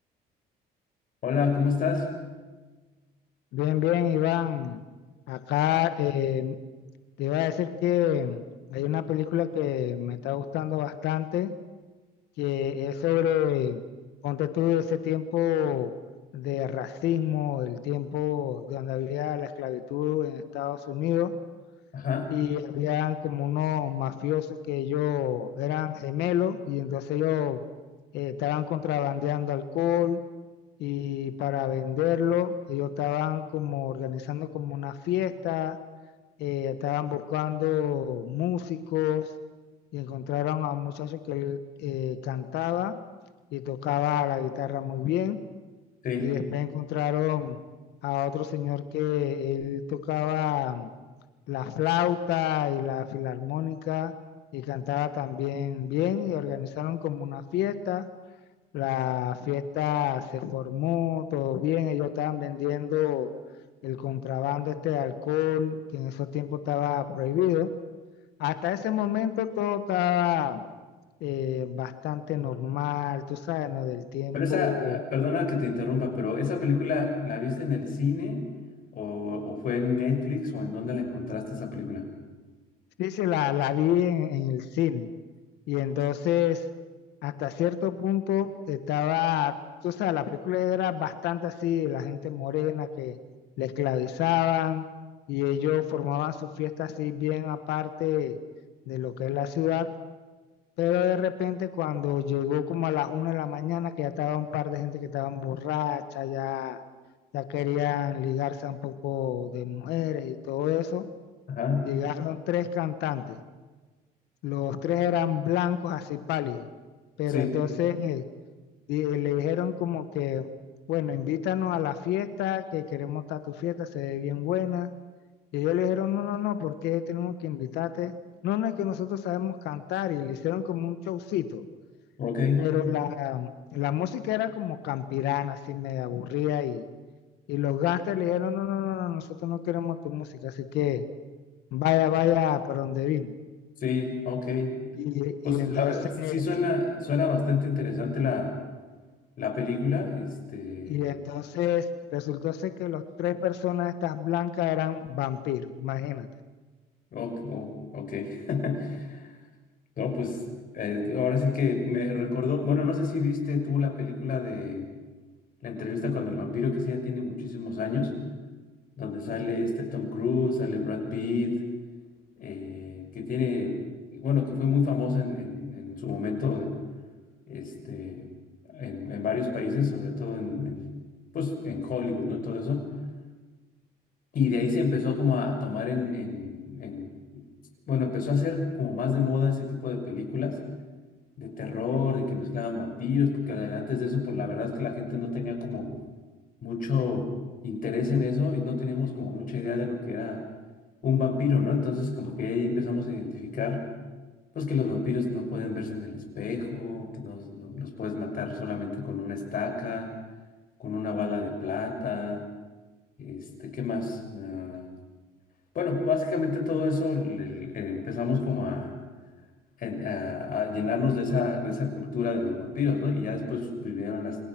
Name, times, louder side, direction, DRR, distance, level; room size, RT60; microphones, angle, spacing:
voice 1, 1.2-2.1 21.9-22.3 46.0-46.3 74.3-78.4 78.9-82.1 111.5-111.9 117.3-117.6 132.2-132.7 143.8-144.8 145.4-148.5 149.4-151.0 157.1-159.3 160.0-160.4 160.7-164.9 165.6-168.2 169.0-171.6 172.4-173.8 174.1-176.7 177.5-178.3 178.7-180.9 181.3-182.8 184.3-187.4 187.9-190.6 191.4-195.9 196.6-197.3 197.6-200.4 201.0-203.9 204.5-210.1 210.8-212.4 213.2-214.9 215.7-218.9 219.8-224.4, left 5 dB, 55° left, 4 dB, 6.1 m, -29 dB
voice 2, 3.5-4.8 5.3-6.5 7.2-8.4 8.7-11.5 12.4-13.8 14.2-15.9 16.3-21.3 22.3-27.6 28.1-30.2 30.8-35.8 36.4-39.3 39.9-42.9 43.5-45.4 46.2-47.6 48.0-50.9 51.5-54.1 54.5-58.0 58.7-63.3 63.8-67.7 68.4-70.6 71.2-75.0 83.0-85.1 85.7-86.6 87.2-89.5 89.8-93.1 93.6-94.8 95.3-98.4 98.9-99.9 100.8-106.8 107.3-111.0 111.8-113.4 114.4-116.7 117.2-118.2 118.9-120.5 120.9-124.9 125.5-128.1 128.4-131.6 132.6-136.9 137.5-141.0 141.7-143.4 145.0-146.4 150.9-151.9 152.1-156.3, left 11 dB, 85° left, 11 dB, 1.5 m, -28 dB
28.5 x 26.5 x 6.2 m, 1.3 s
cardioid pair, 110°, 17 cm